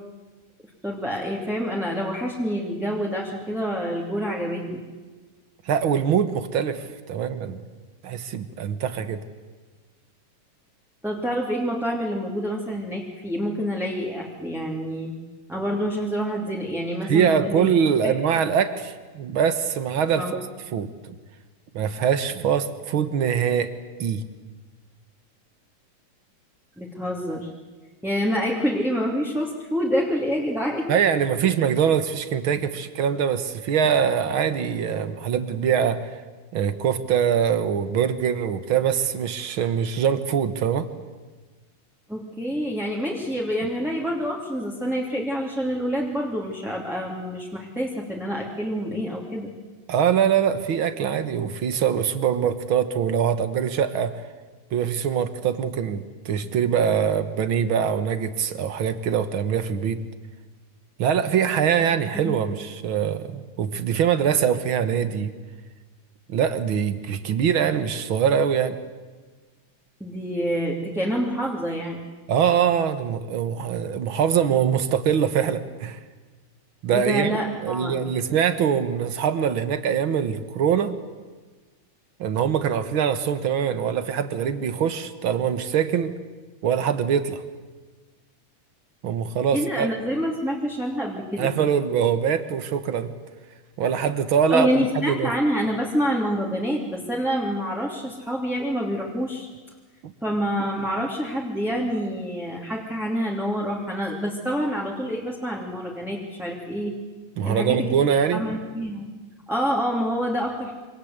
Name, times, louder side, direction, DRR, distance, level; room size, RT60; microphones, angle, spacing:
voice 1, 0.8-4.8 11.0-15.1 15.5-17.7 18.0-18.4 20.2-20.4 26.8-27.5 28.0-30.9 42.1-49.5 62.1-62.4 70.0-72.0 76.9-78.0 89.5-91.5 94.5-99.5 100.2-107.0 107.4-107.9 108.3-109.1 109.5-110.7, equal, ahead, -3 dB, 2.5 m, -27 dB
voice 2, 5.7-7.6 8.0-9.2 17.1-20.2 20.7-21.2 21.7-23.7 24.0-24.2 30.9-36.1 36.5-40.9 49.9-54.2 54.7-60.0 61.0-65.3 66.3-68.8 72.3-76.0 76.8-77.3 77.6-80.9 82.2-86.1 86.6-87.4 89.0-89.9 91.4-93.1 93.8-95.3 100.0-100.1 107.4-108.4, right 8 dB, 55° right, 11 dB, 1.6 m, -23 dB
27.5 x 26.5 x 8.1 m, 1.3 s
omnidirectional pair, 3.8 m